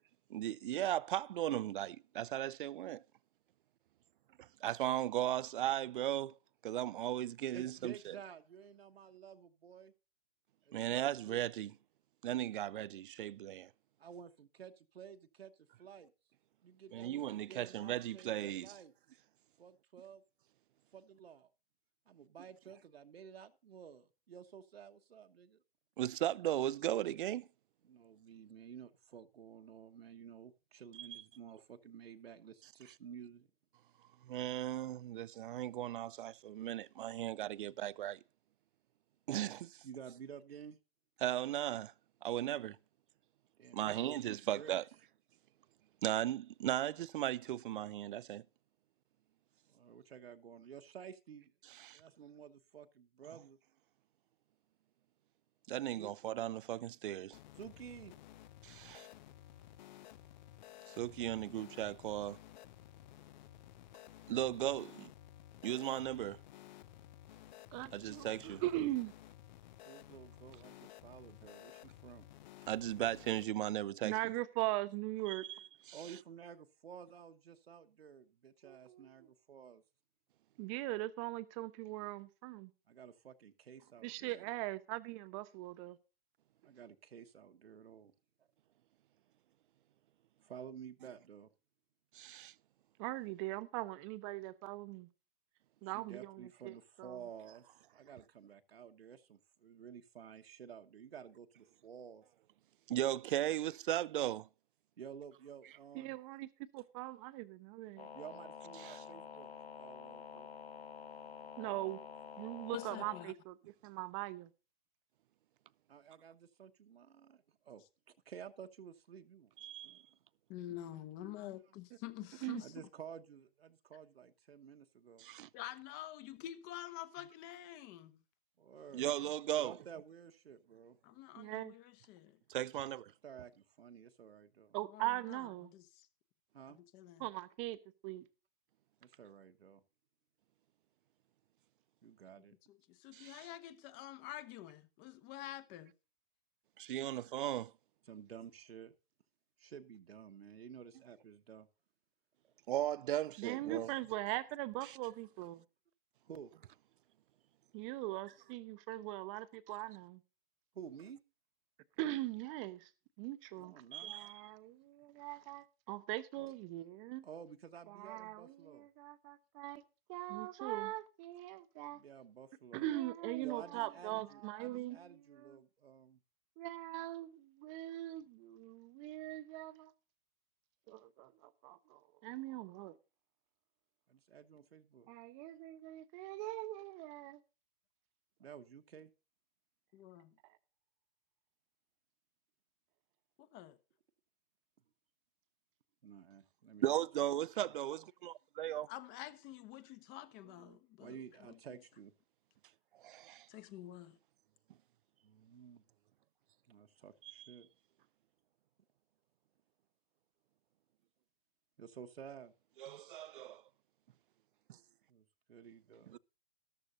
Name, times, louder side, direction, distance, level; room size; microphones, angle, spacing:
voice 1, 0.3-3.0 4.4-6.4 6.6-7.9 10.7-11.7 12.2-13.7 16.9-18.8 26.0-27.5 31.0-31.2 34.2-38.2 39.3-39.8 41.2-41.9 42.2-42.8 43.7-44.8 46.0-48.4 51.7-52.0 55.7-57.4 58.6-59.1 60.9-62.4 64.3-65.1 65.6-66.4 67.9-68.6 72.7-74.1 75.3-75.4 75.9-76.0 92.1-92.5 102.9-104.5 108.8-109.0 119.6-120.0 125.2-125.5 128.9-129.7 132.5-133.1 143.1-143.4 146.8-147.7 152.7-153.9 163.9-164.3 196.8-198.9 203.0-203.5 207.2-207.3 212.8-213.6 214.7-214.8 216.1-216.2, right 13 dB, 60° right, 0.5 m, -37 dB
voice 2, 7.5-9.9 10.6-11.5 14.0-16.1 16.6-18.9 19.6-20.2 20.9-21.5 22.1-25.6 27.8-33.5 39.8-40.8 43.6-44.7 49.7-51.5 51.9-53.6 56.0-56.1 57.6-58.1 69.9-72.3 75.9-79.8 82.9-84.5 86.6-88.1 90.4-91.5 95.8-102.2 103.2-103.5 105.0-106.2 108.1-109.5 109.7-110.5 115.9-119.5 119.8-120.1 120.7-121.6 122.6-125.2 128.6-129.1 129.6-131.0 132.6-132.8 133.2-134.7 136.5-136.8 139.0-139.8 142.0-142.6 146.9-147.1 148.1-148.9 149.6-151.7 153.6-154.0 156.2-156.5 160.7-161.2 163.6-164.2 166.4-166.5 167.2-168.9 171.9-172.9 173.4-176.2 184.1-185.1 188.4-189.1 196.0-197.8 201.0-202.1 205.2-205.8 206.7-207.7 211.8-212.5 215.1-216.2, right 8 dB, 75° right, 1.1 m, -53 dB
Square Malfunction, 57.3-73.4, left 13 dB, 50° left, 0.5 m, -55 dB
voice 3, 67.7-69.1 74.0-75.4 78.6-79.1 80.6-82.7 84.0-86.0 93.0-95.1 95.8-97.2 105.9-108.1 111.6-112.0 112.4-113.6 113.8-114.5 122.4-122.6 131.4-131.7 134.7-135.7 137.2-137.8 138.0-138.2 153.4-155.6 157.7-160.2 162.0-162.9 163.2-163.7 164.0-167.2 167.9-169.8 170.1-172.0 172.7-175.6 176.6-179.9 180.9-183.0 185.1-187.4, right 18 dB, 35° right, 1.0 m, -41 dB
sound 1, 108.0-113.3, left 7 dB, 80° left, 1.7 m, -49 dB
voice 4, 112.7-113.3 120.5-122.7 125.5-128.2 131.0-132.4 134.9-136.1 136.7-137.3 142.7-145.9 189.9-190.4 193.4-193.8 198.9-201.8 203.5-204.2, left 13 dB, 30° left, 1.1 m, -48 dB
13.5 x 13.0 x 2.7 m
hypercardioid pair, 130°, 30 cm